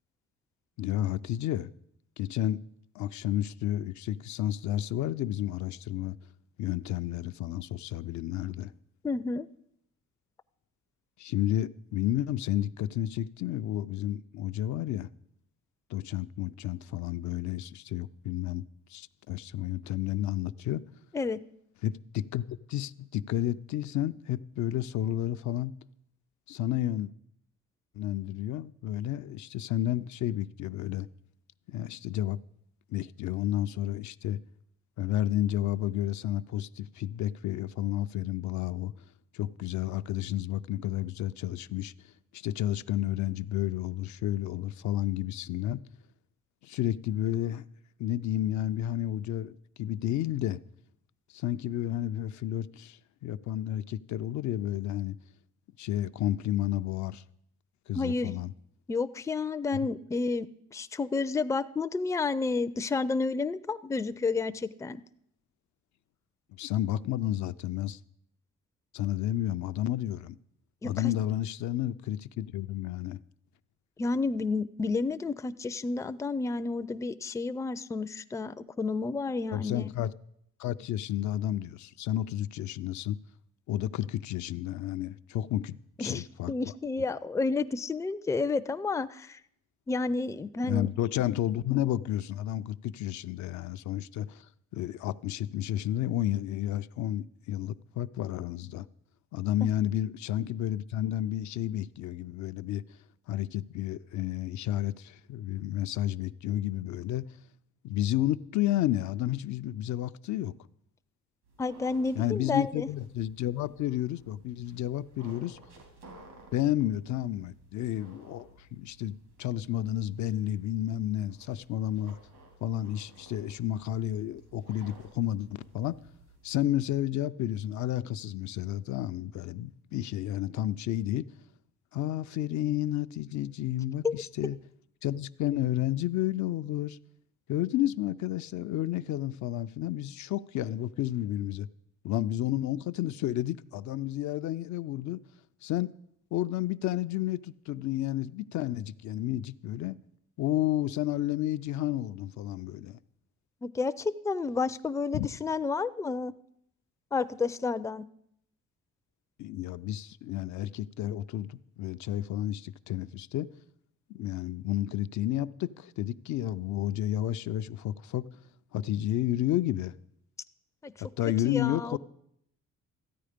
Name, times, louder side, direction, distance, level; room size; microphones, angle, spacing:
voice 1, 0.8-1.7 2.2-2.6 2.9-6.2 6.6-8.7 11.2-15.1 15.9-20.8 21.8-25.7 26.5-27.1 28.0-31.1 31.7-32.4 32.9-34.4 35.0-38.9 39.3-41.9 42.3-45.8 46.6-47.6 48.0-50.6 51.3-55.2 55.8-57.2 57.9-58.5 66.5-68.0 68.9-70.4 70.8-73.2 79.5-80.1 80.6-83.2 83.7-86.5 90.6-94.5 94.7-98.9 99.3-102.8 103.3-107.3 107.8-110.5 112.2-115.6 116.5-122.2 122.6-126.0 126.4-131.3 131.9-134.6 135.0-137.0 137.5-141.7 142.0-145.2 145.6-145.9 146.3-150.0 150.4-153.0 155.1-155.3 159.4-163.5 164.1-168.3 168.7-169.9 171.0-172.0, left 13 dB, 70° left, 0.5 m, -31 dB
voice 2, 9.0-9.5 21.1-21.4 57.9-58.3 58.9-65.0 70.8-71.1 74.0-79.9 86.0-89.4 89.9-90.9 99.6-99.7 111.6-112.9 134.0-134.1 153.6-156.3 157.1-158.0 170.8-170.9 171.4-172.0, left 4 dB, 10° left, 0.4 m, -31 dB
creaking floorboards, 111.4-126.7, right 2 dB, 90° right, 3.7 m, -56 dB
14.0 x 9.2 x 5.0 m
cardioid pair, 90°, 30 cm